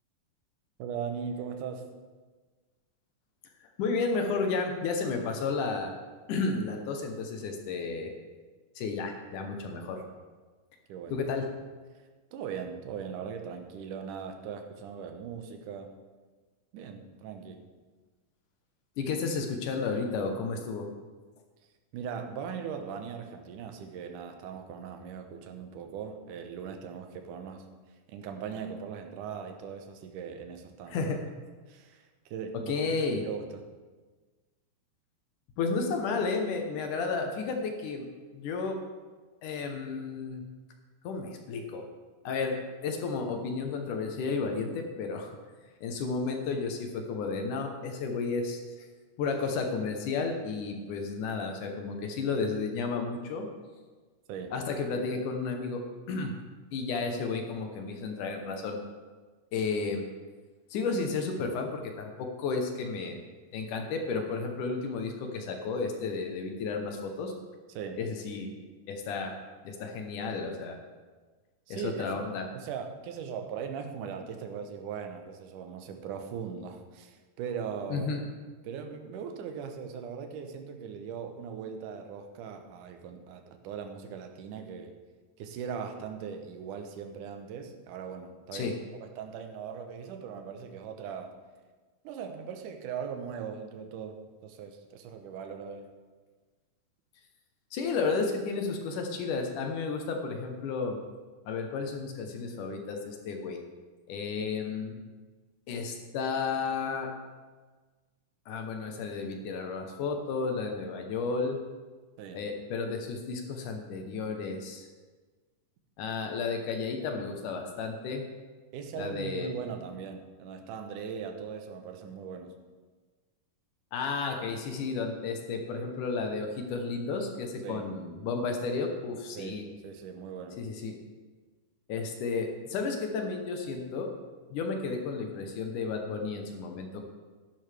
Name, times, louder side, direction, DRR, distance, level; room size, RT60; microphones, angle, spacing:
voice 1, 0.8-1.9 10.9-11.5 12.3-15.9 16.7-17.6 21.9-27.6 28.1-31.0 31.7-33.6 54.3-54.5 67.7-68.0 71.7-72.2 72.5-78.1 78.6-84.9 85.4-88.7 89.0-91.3 92.0-95.9 112.2-112.4 118.7-122.5 127.6-127.9 129.4-130.6, right 7 dB, 75° right, 5 dB, 2.4 m, -39 dB
voice 2, 3.6-5.9 6.3-8.1 8.8-10.0 11.1-11.5 19.0-20.9 30.9-31.2 32.7-33.2 35.6-38.1 38.3-38.8 39.4-40.4 41.0-41.8 42.2-45.3 45.8-48.9 49.2-53.5 54.5-55.8 56.1-56.3 56.7-58.8 59.5-60.0 60.7-63.2 63.5-67.3 68.0-68.5 68.9-69.3 69.6-70.8 71.7-72.5 77.9-78.2 88.5-88.7 97.7-101.0 101.5-103.6 104.1-105.0 105.7-107.1 108.5-111.6 112.3-114.9 116.0-118.2 118.9-119.5 123.9-129.6 130.6-130.9 131.9-134.1 134.5-137.0, left 4 dB, 70° left, 4 dB, 2.4 m, -32 dB
12.5 x 11.0 x 3.4 m, 1.4 s
omnidirectional pair, 3.9 m